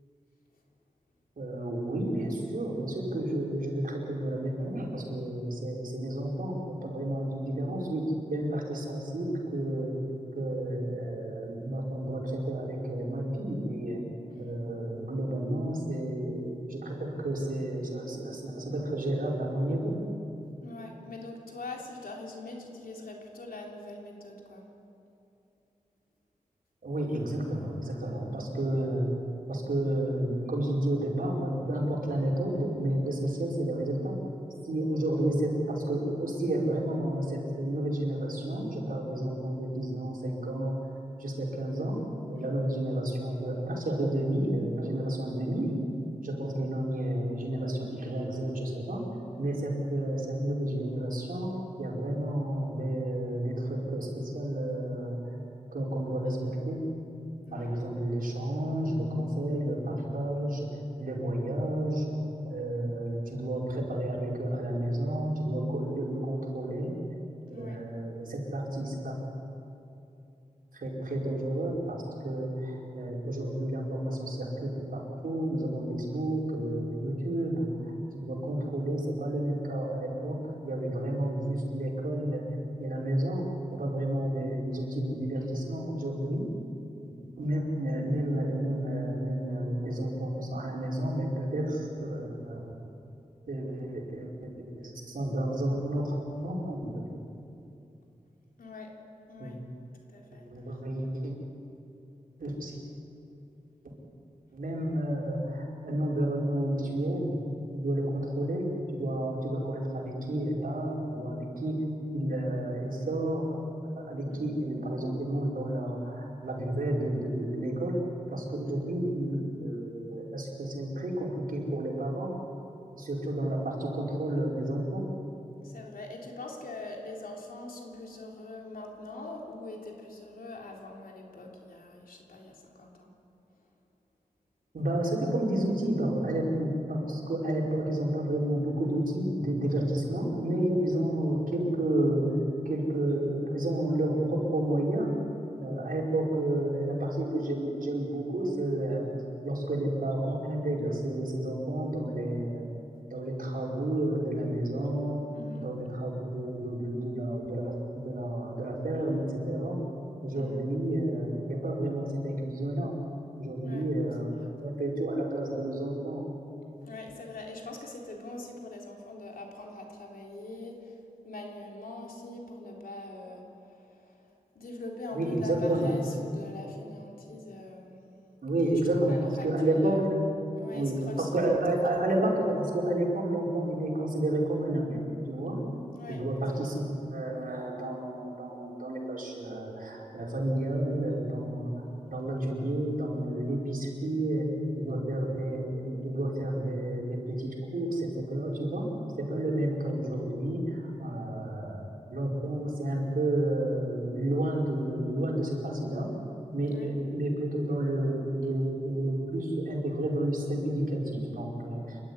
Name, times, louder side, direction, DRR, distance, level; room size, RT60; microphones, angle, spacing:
voice 1, 1.4-9.9 10.3-14.0 14.4-20.0 26.8-29.1 29.5-34.2 34.6-40.7 41.2-42.0 42.3-45.8 46.2-49.0 49.4-55.4 55.7-56.9 57.5-60.7 61.0-62.0 62.4-67.0 67.5-69.2 70.7-82.4 82.8-86.4 87.0-92.7 93.5-96.9 99.4-99.5 100.5-101.3 102.4-102.8 104.5-107.3 107.7-111.8 112.1-113.7 113.9-118.0 118.3-122.3 123.0-125.1 134.7-142.3 142.7-145.2 145.6-149.0 149.4-152.7 153.1-155.2 155.5-159.8 160.2-163.0 163.4-164.3 164.6-166.2 175.1-175.9 178.4-179.2 179.4-180.2 180.7-185.0 185.3-185.6 186.1-194.5 194.7-198.9 199.2-206.1 206.5-212.0, right 1 dB, 75° right, -3 dB, 5.3 m, -31 dB
voice 2, 14.3-14.6 20.6-24.7 35.1-35.2 42.3-42.6 57.5-57.8 67.5-67.8 98.6-99.0 99.3-99.6 100.1-100.5 114.3-114.6 125.6-133.1 155.3-155.8 160.3-160.6 163.6-163.8 164.4-164.5 166.8-178.0 178.6-180.0 180.6-181.3 181.7-181.8 185.9-186.6 206.6-206.9, left 2 dB, 90° left, 0 dB, 3.7 m, -43 dB
29.0 x 12.5 x 9.9 m, 2.8 s
wide cardioid pair, 95°, 14 cm